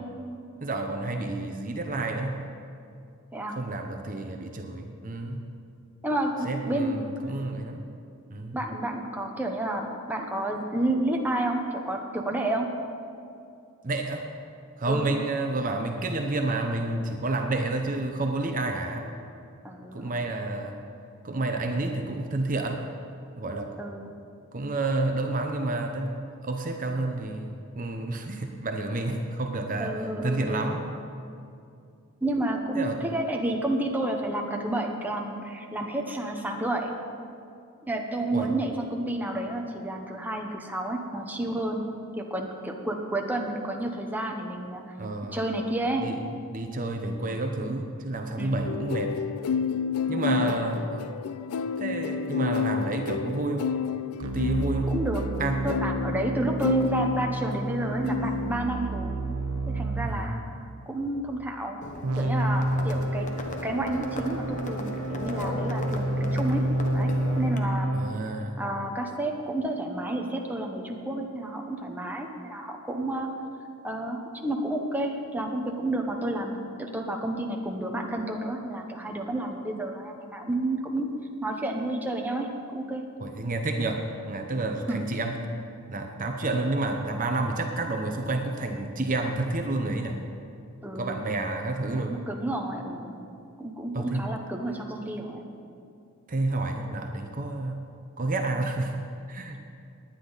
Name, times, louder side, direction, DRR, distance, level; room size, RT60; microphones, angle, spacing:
voice 1, 0.6-2.4 3.5-5.4 6.4-7.8 8.3-8.6 13.8-14.3 14.8-19.1 19.9-20.8 21.2-22.9 23.4-23.8 24.5-30.8 32.7-33.0 38.3-38.5 45.0-45.4 46.0-46.2 46.5-49.2 50.1-51.1 51.8-53.7 54.2-54.9 55.4-55.7 60.0-60.4 67.9-68.6 83.2-85.3 85.9-90.2 91.0-92.2 93.9-94.3 96.3-97.8 98.2-99.0 99.3-99.6, right 2 dB, 35° right, 4 dB, 0.8 m, -30 dB
voice 2, 6.0-7.0 8.5-12.7 14.9-15.1 19.6-20.3 23.8-24.1 29.8-30.7 32.2-36.9 37.8-41.8 42.2-45.0 45.3-46.1 48.4-48.7 50.1-50.6 54.9-55.2 55.6-59.2 59.7-61.8 62.1-63.3 63.6-66.7 66.9-67.9 68.6-73.3 73.8-81.1 81.4-83.0 84.9-85.0 90.8-91.2 92.0-93.1 93.6-95.4, right 1 dB, 10° right, 1 dB, 1.0 m, -30 dB
sound 1, 48.6-57.7 58.1-58.6, left 6 dB, 75° left, 0.4 m, -30 dB
sound 2, 54.2-60.1 62.0-68.1, right 1 dB, 90° right, 0.9 m, -29 dB
Livestock farm animals working animals, 61.8-67.6, left 2 dB, 35° left, 1.1 m, -37 dB
19.0 x 9.8 x 4.0 m, 2.5 s
head